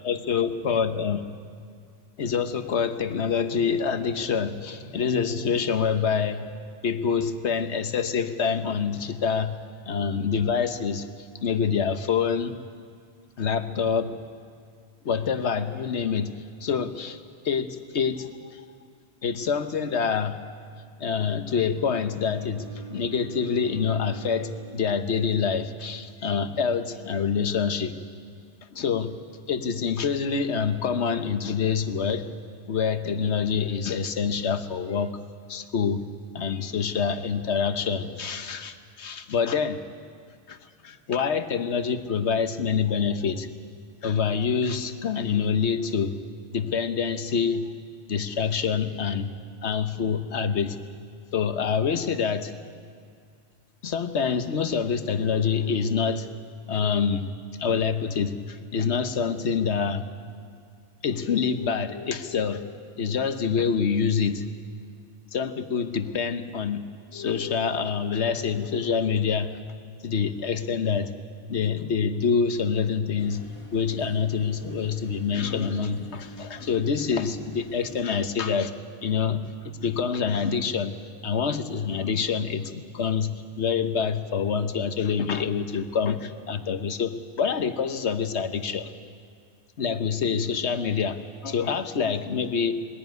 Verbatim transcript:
also called um, is also called technology addiction. It is a situation whereby people spend excessive time on digital um, devices, maybe their phone, laptop, whatever you name it. So it it it's something that uh, to a point that it negatively you know affects their daily life, uh, health and relationship. So it is increasingly um, common in today's world where technology is essential for work, school, and social interaction. But then, while technology provides many benefits, overuse can you know lead to dependency, distraction, and harmful habits. So I will say that sometimes most of this technology is not um how will I put it, is not something that it's really bad itself. It's just the way we use it. Some people depend on social um will I say social media to the extent that they, they do some certain things which are not even supposed to be mentioned among them. So this is the extent I say that you know it becomes an addiction, and once it is an addiction it becomes very bad for one to actually be able to come out of it. So what are the causes of this addiction? Like we say, social media. So apps like maybe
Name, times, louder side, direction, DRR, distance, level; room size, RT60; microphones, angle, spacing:
voice 1, 0.0-1.2 2.2-6.4 6.8-11.1 11.4-12.5 13.4-14.2 15.0-17.2 17.4-18.6 19.2-20.4 21.0-28.0 28.7-29.2 29.5-32.3 32.7-35.2 35.5-36.1 36.3-39.8 40.5-40.6 40.8-43.5 44.0-46.2 46.5-47.7 48.1-49.3 49.6-50.8 51.3-52.6 53.8-56.4 56.7-57.3 57.6-60.0 61.0-64.4 65.3-66.8 67.1-69.6 70.0-71.1 71.5-73.4 73.7-78.7 79.0-79.5 79.8-80.9 81.2-88.9 89.8-91.2 91.4-92.7, left 6 dB, 90° left, 9 dB, 1.3 m, -26 dB
Bowed string instrument, 21.7-25.8, right 5 dB, 40° right, 0.9 m, -44 dB
sound 1, 73.2-78.3, right 3 dB, 30° left, 1.7 m, -46 dB
21.0 x 16.0 x 9.3 m, 2.2 s
omnidirectional pair, 1.1 m